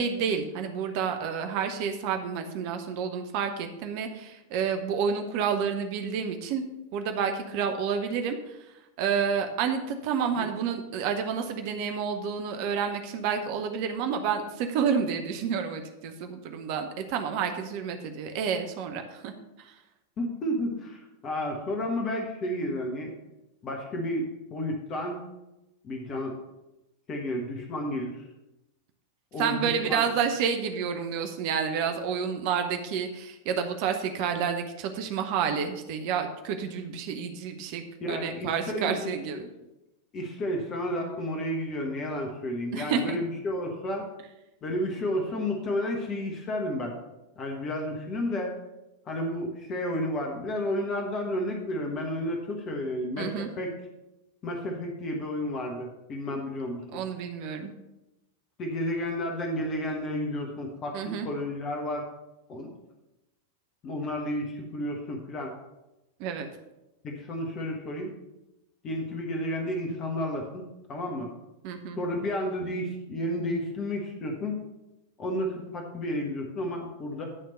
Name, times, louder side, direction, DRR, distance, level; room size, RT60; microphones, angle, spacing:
voice 1, 0.0-6.6 6.9-8.6 9.0-19.3 19.6-19.7 29.4-39.5 42.7-43.2 53.2-53.5 56.9-57.7 60.9-61.3 66.2-66.5 71.6-72.0, right 6 dB, 45° right, 6 dB, 0.8 m, -29 dB
voice 2, 20.2-23.1 23.6-25.3 25.8-26.4 27.1-28.3 29.3-30.0 38.0-39.1 40.1-44.1 44.6-47.0 47.4-48.6 49.1-53.7 54.4-57.0 58.6-62.1 62.5-62.7 63.8-65.5 67.0-68.1 68.8-71.3 71.9-74.6 75.2-77.2, left 1 dB, 30° left, 1 dB, 1.3 m, -32 dB
11.0 x 3.7 x 6.6 m, 0.97 s
figure-of-eight pair, 90°, 0 cm